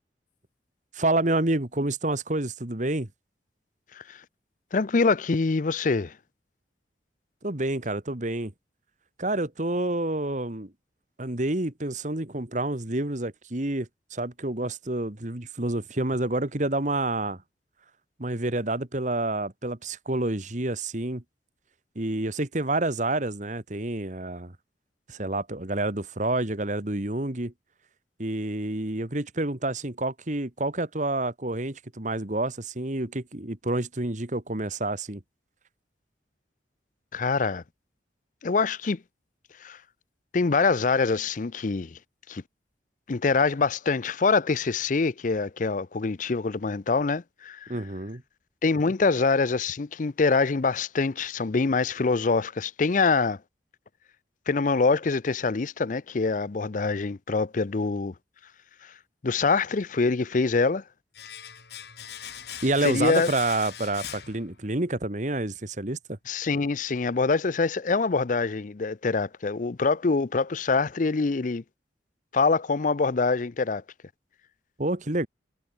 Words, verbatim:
Fala, meu amigo, como estão as coisas? Tudo bem? Tranquilo aqui, e você? Tô bem, cara, tô bem. Cara, eu tô. Andei pensando em comprar uns livros aqui. Sabe que eu gosto de livro de filosofia, mas agora eu queria dar uma, uma enveredada pela, pela psicologia, assim. E eu sei que tem várias áreas, né? Tem, a, sei lá, a galera do Freud, a galera do Jung. E eu queria te perguntar, assim, qual que, qual que é a tua corrente que tu mais gosta, assim, e, o que, que- e por onde tu indica eu começar, assim? Cara, eu acho que tem várias áreas assim que, que interagem bastante. Fora a T C C, que é, que é a cognitiva comportamental, né? Uhum. Tem muitas áreas assim que interagem bastante, são bem mais filosóficas. Tem a fenomenológica existencialista, né? Que é a abordagem própria do, do Sartre, foi ele que fez ela. E ela é usada Seria, para para clínica também, a existencialista? sim, sim, a abordagem existencialista é uma abordagem eh, terápica. O próprio, o próprio Sartre, ele, ele fala como uma abordagem terápica. Pô, que legal.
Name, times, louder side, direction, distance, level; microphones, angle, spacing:
voice 1, 0.9-3.1 7.4-8.5 9.2-10.7 11.2-17.4 18.2-21.2 22.0-24.5 25.1-27.5 28.2-35.2 47.7-48.2 62.6-66.2 74.8-75.3, right 2 dB, 40° right, 1.8 m, -28 dB
voice 2, 4.7-6.1 37.1-37.6 38.4-39.0 39.6-39.8 40.3-42.0 42.3-42.4 43.1-47.7 48.6-53.4 54.5-58.1 58.8-58.9 59.2-60.8 62.8-63.3 66.3-71.6 72.3-73.8, left 4 dB, 45° left, 0.5 m, -25 dB
Domestic sounds home sounds, 61.1-65.0 65.2-65.4, left 9 dB, 60° left, 4.6 m, -41 dB
head